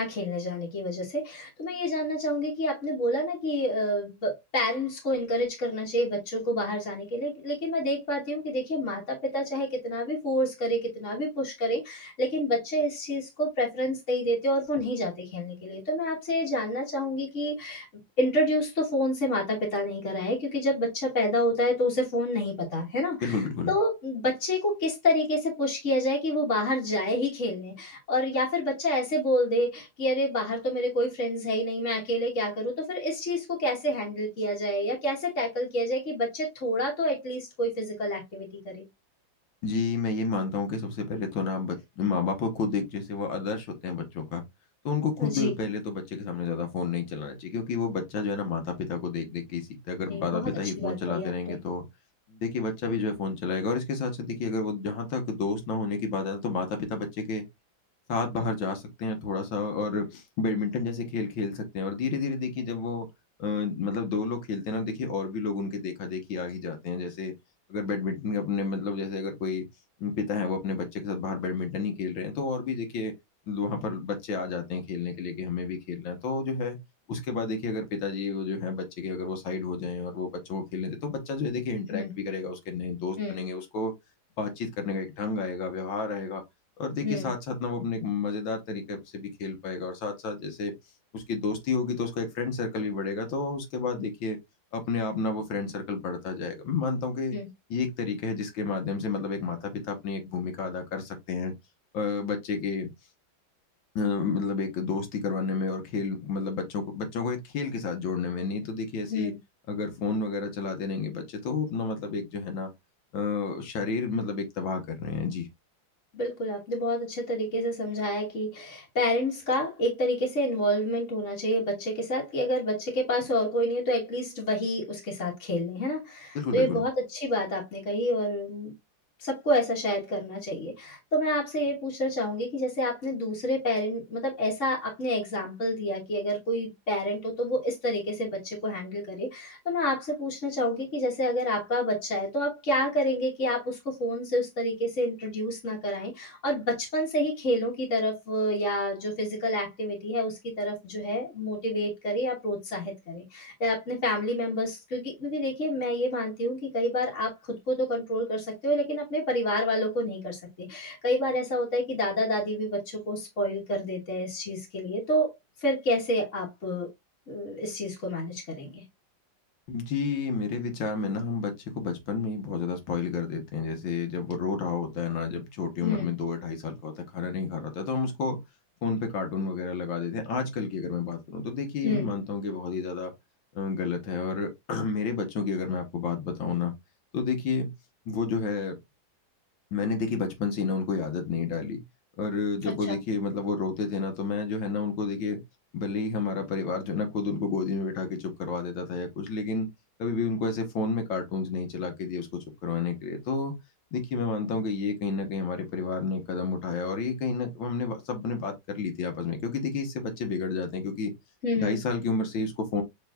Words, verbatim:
खेलने जाने की वजह से। तो मैं ये जानना चाहूँगी कि आपने बोला ना कि अ, ब पेरेंट्स को एनकरेज करना चाहिए बच्चों को बाहर जाने के लिए, लेकिन मैं देख पाती हूँ कि देखिए माता-पिता चाहे कितना भी फ़ोर्स करें, कितना भी पुश करें, लेकिन बच्चे इस चीज़ को प्रेफ़रेंस नहीं देते और वो नहीं जाते खेलने के लिए। तो मैं आपसे ये जानना चाहूँगी कि इंट्रोड्यूस तो फ़ोन से माता-पिता नहीं कराएँ क्योंकि जब बच्चा पैदा होता है तो उसे फ़ोन नहीं पता, है ना? बिल्कुल, बिल्कुल। तो बच्चे को किस तरीके से पुश किया जाए कि वो बाहर जाए ही खेलने? और या फिर बच्चा ऐसे बोल दे कि अरे बाहर तो मेरे कोई फ्रेंड्स है ही नहीं, मैं अकेले क्या करूँ? तो फिर इस चीज़ को कैसे हैंडल किया जाए या कैसे टैकल किया जाए कि बच्चे थोड़ा तो एटलीस्ट कोई फिज़िकल एक्टिविटी करें? जी, मैं ये मानता हूँ कि सबसे पहले तो ना बच माँ-बाप को खुद एक जैसे वो आदर्श होते हैं बच्चों का, तो उनको खुद जी, पहले तो बच्चे के सामने ज़्यादा फ़ोन नहीं चलाना चाहिए क्योंकि वो बच्चा जो है ना माता-पिता को देख-देख के ही सीखता है। अगर जी, बहुत माता-पिता ही अच्छी फ़ोन बात कही चलाते रहेंगे आपने। तो देखिए बच्चा भी जो है फ़ोन चलाएगा और इसके साथ-साथ देखिए अगर वो जहाँ तक दोस्त ना होने की बात है ना, तो माता-पिता बच्चे के साथ बाहर जा सकते हैं थोड़ा-सा और बैडमिंटन जैसे खेल खेल सकते हैं और धीरे-धीरे देखिए जब वो अ, मतलब दो लोग खेलते हैं ना देखिए और भी लोग उनके देखा-देखी आ ही जाते हैं। जैसे अगर बैडमिंटन अपने मतलब जैसे अगर कोई पिता है वो अपने बच्चे के साथ बाहर बैडमिंटन ही खेल रहे हैं तो और भी देखिए वहाँ पर बच्चे आ जाते हैं खेलने के लिए कि हमें भी खेलना है। तो जो है उसके बाद देखिए अगर पिताजी वो जो है बच्चे के अगर वो साइड हो जाएँ और वो बच्चों को खेलने दें तो बच्चा जो है देखिए हुँ, इंटरैक्ट भी करेगा, उसके नए दोस्त हुँ, बनेंगे, उसको बातचीत करने का एक ढंग आएगा, व्यवहार आएगा। और देखिए हुँ, साथ-साथ ना वो अपने एक मज़ेदार तरीके से भी खेल पाएगा और साथ-साथ जैसे उसकी दोस्ती होगी तो उसका एक फ्रेंड सर्कल भी बढ़ेगा, तो उसके बाद देखिए अपने आप ना वो फ्रेंड सर्कल बढ़ता जाएगा। मैं मानता हूँ कि हुँ, ये एक तरीका है जिसके माध्यम से मतलब एक माता-पिता अपनी एक भूमिका अदा कर सकते हैं अ, बच्चे के अ, मतलब एक दोस्ती करवाने में और खेल मतलब बच्चों को बच्चों को एक खेल के साथ जोड़ने में। नहीं तो देखिए ऐसे ही हुँ, अगर फ़ोन वगैरह चलाते रहेंगे बच्चे तो वो अपना मतलब एक जो है ना अ, शरीर मतलब एक तबाह कर रहे हैं। जी। बिल्कुल, आपने बहुत अच्छे तरीके से समझाया कि पेरेंट्स का एक तरीके से इन्वॉल्वमेंट होना चाहिए बच्चे के साथ कि अगर बच्चे के पास और कोई नहीं है तो एटलीस्ट वही उसके साथ खेल लें, है ना? बिल्कुल, तो ये बिल्कुल। बहुत अच्छी बात आपने कही और उम, सबको ऐसा शायद करना चाहिए। तो मैं आपसे ये पूछना चाहूँगी कि जैसे आपने दूसरे पेरेंट मतलब ऐसा आपने एग्ज़ाम्पल दिया कि अगर कोई पेरेंट हो तो वो इस तरीके से बच्चे को हैंडल करे। तो मैं आपसे पूछना चाहूँगी कि जैसे अगर आपका बच्चा है तो आप क्या करेंगे कि आप उसको फ़ोन से उस तरीके से इंट्रोड्यूस ना कराएँ और बचपन से ही खेलों की तरफ या जो फिज़िकल एक्टिविटी है उसकी तरफ जो है मोटिवेट करें या प्रोत्साहित करें। या अपने फैमिली मेंबर्स क्योंकि क्योंकि देखिए मैं ये मानती हूँ कि कई बार आप खुद को तो कंट्रोल कर सकते हो लेकिन अपने परिवार वालों को नहीं कर सकते। कई बार ऐसा होता है कि दादा-दादी भी बच्चों को स्पॉइल कर देते हैं इस चीज़ के लिए, तो फिर कैसे आप अ, इस चीज़ को मैनेज करेंगे? जी, मेरे विचार में ना हम बच्चे को बचपन में ही बहुत ज़्यादा स्पॉइल कर देते हैं। जैसे जब वो रो रहा होता है ना, जब छोटी उम्र हुँ, में दो या ढाई साल का होता है, खाना नहीं खा रहा होता है, तो हम उसको फ़ोन पे कार्टून वग़ैरह लगा देते हैं। आजकल की अगर मैं बात करूँ तो देखिए ये मैं हुँ, मानता हूँ कि बहुत ही ज़्यादा अ, गलत है और मेरे बच्चों की अगर मैं आपको बात बताऊँ ना, तो देखिए वो जो है मैंने देखिए बचपन से ही ना उनको ये आदत नहीं डाली और जब वो अच्छा। देखिए मतलब वो रोते थे ना तो मैं जो है ना उनको देखिए भले ही हमारा परिवार जो है ना खुद उनको गोदी में बिठा के चुप करवा देता था या कुछ लेकिन कभी भी उनको ऐसे फ़ोन में कार्टून्स नहीं चला के दिए उसको चुप करवाने के लिए। तो देखिए मैं मानता हूँ कि ये कहीं न कहीं हमारे परिवार ने कदम उठाया और ये कहीं न हमने ब सबने बात कर ली थी आपस में क्योंकि देखिए इससे बच्चे बिगड़ जाते हैं क्योंकि हुँ, ढाई हुँ, साल की उम्र से ही उसको फ़ोन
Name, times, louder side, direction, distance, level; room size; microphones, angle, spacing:
voice 1, 0.0-17.9 18.2-38.8 45.2-45.5 50.1-50.5 50.8-51.6 81.9-82.1 83.2-83.4 87.0-87.3 97.3-97.5 109.1-109.3 116.1-128.7 129.2-157.3 157.7-165.3 165.6-166.9 167.3-168.8 175.8-176.1 181.8-182.1 192.6-193.0 211.4-211.8, left 1 dB, 40° left, 1.5 m, -28 dB
voice 2, 23.2-23.7 39.6-44.4 44.9-51.9 52.3-57.5 58.1-63.1 63.4-67.3 67.7-69.7 70.0-73.1 73.5-76.8 77.1-83.9 84.4-86.4 86.8-90.7 91.1-94.4 94.7-97.4 97.7-101.5 101.9-102.9 104.0-109.3 109.7-112.7 113.1-115.5 126.4-126.8 169.7-178.4 178.8-183.1 183.5-186.7 187.1-187.7 188.1-188.8 189.7-191.8 192.2-195.4 195.7-199.7 200.0-203.5 203.9-211.1 211.5-212.8, left 4 dB, 80° left, 2.0 m, -30 dB
6.8 x 3.3 x 2.3 m
omnidirectional pair, 2.1 m